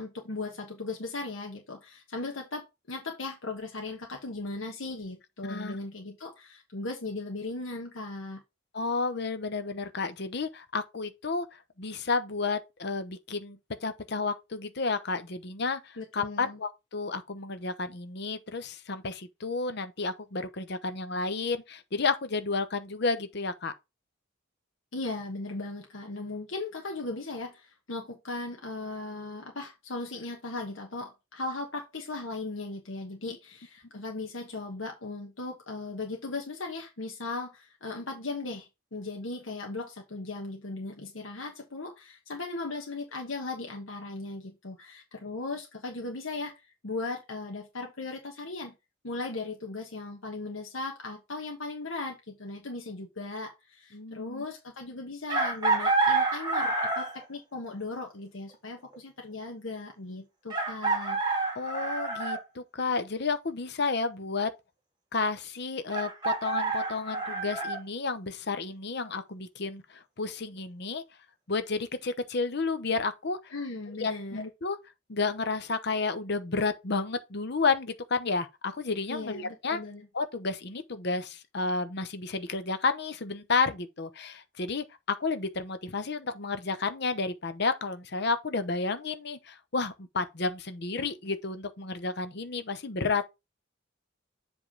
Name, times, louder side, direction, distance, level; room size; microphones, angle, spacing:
voice 1, 0.0-8.4 16.0-16.6 24.9-48.7 49.0-61.2 73.5-74.4 79.1-80.1, left 3 dB, 80° left, 1.3 m, -37 dB
voice 2, 5.4-5.8 8.7-11.5 11.8-23.7 53.9-54.4 61.5-64.5 65.1-71.0 71.5-73.4 74.0-74.8 75.1-79.8 80.1-93.3, left 4 dB, 55° left, 0.9 m, -31 dB
Chicken rooster, 55.3-57.2 58.9-59.0 60.5-62.4 65.9-67.8, right 3 dB, 20° right, 2.1 m, -28 dB
7.6 x 3.5 x 4.8 m
head